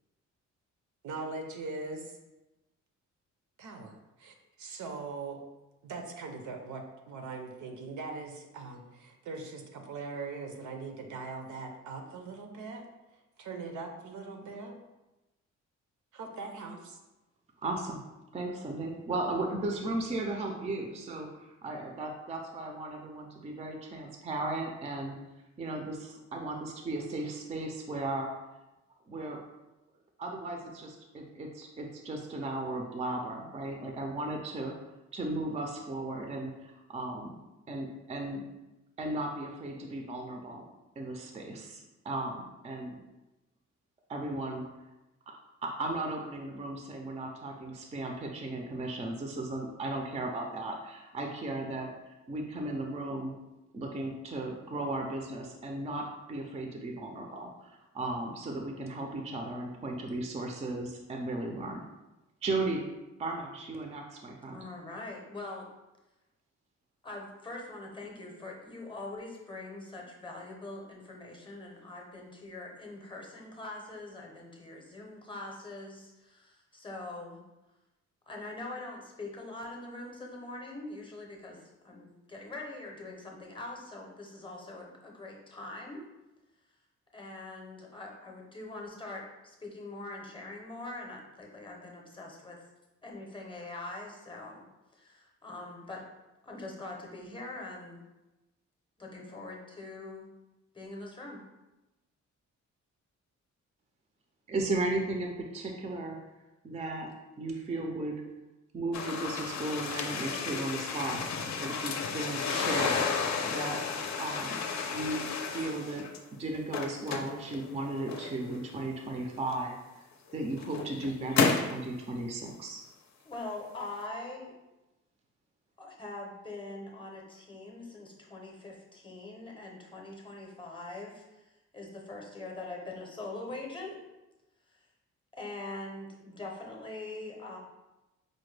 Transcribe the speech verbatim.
Knowledge is power. So that's kind of the, what, what I'm thinking. That is, um, there's just a couple areas that I need to dial that up a little bit, turn it up a little bit. Hope that helps. Awesome. Thanks, Cindy. Well, this room's here to help you, so I, that, that's why I want everyone to be very transparent, and you know, this. I want this to be a safe space where, where otherwise it's just it, it's it's just an hour of blabber, right? Like I wanted to to move us forward and um, and and and not be afraid to be vulnerable in this space. Um, and everyone. I'm not opening the room saying we're not talking spam pitching and commissions. This isn't, I don't care about that. I care that we come in the room looking to grow our business and not be afraid to be vulnerable, um, so that we can help each other and point to resources and really learn. Jody Barnach, you are next, my friend. All right. Well, I first want to thank you for, you always bring such valuable information, and I've been to your in-person classes, I've been to your Zoom classes, so, and I know I don't speak a lot in the rooms in the morning, usually because I'm getting ready or doing something else, so this is also a, a great time, and I, I do want to start speaking more and sharing more, and I, lately I've been obsessed with anything A I, so, um, but I'm just glad to be here and looking forward to being in this room. Is there anything in particular that you feel would move the business forward and be put on the spot that you feel that um, you feel that didn't go as well as you wanted it to in twenty twenty-five that you hope to do better in twenty twenty-six? Well, I have been on a team since twenty fifteen, and twenty twenty-five is the first year that I've been a solo agent, and definitely uh,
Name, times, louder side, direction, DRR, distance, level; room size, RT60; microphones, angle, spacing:
voice 1, 1.0-2.2 3.6-5.4 5.8-12.8 13.4-14.8 16.1-17.0, right 4 dB, 85° right, 4 dB, 0.6 m, -41 dB
voice 2, 17.6-18.0 18.3-25.2 25.6-28.3 29.1-29.4 30.2-34.7 35.1-37.3 37.7-38.5 39.0-40.6 41.0-43.0 44.1-44.7 45.6-53.3 53.7-57.5 57.9-61.8 62.4-62.9 63.2-64.6 104.5-106.2 106.6-108.2 108.7-111.2 111.6-113.8 114.2-116.1 116.4-119.8 120.3-122.8, right 2 dB, 20° right, 2 dB, 0.4 m, -36 dB
voice 3, 64.5-65.7 67.0-77.4 78.3-86.0 87.1-92.6 93.0-94.6 94.9-96.0 96.4-98.0 99.0-100.3 100.7-101.4 123.2-124.5 125.8-134.0 134.7-134.8 135.3-137.6, left 2 dB, 15° left, -1 dB, 0.6 m, -43 dB
sound 1, 108.9-116.2 116.5-118.5 119.5-119.6 120.3-121.8, left 5 dB, 70° left, 0.5 m, -32 dB
5.0 x 2.1 x 3.2 m, 1.0 s
wide cardioid pair, 140°, 29 cm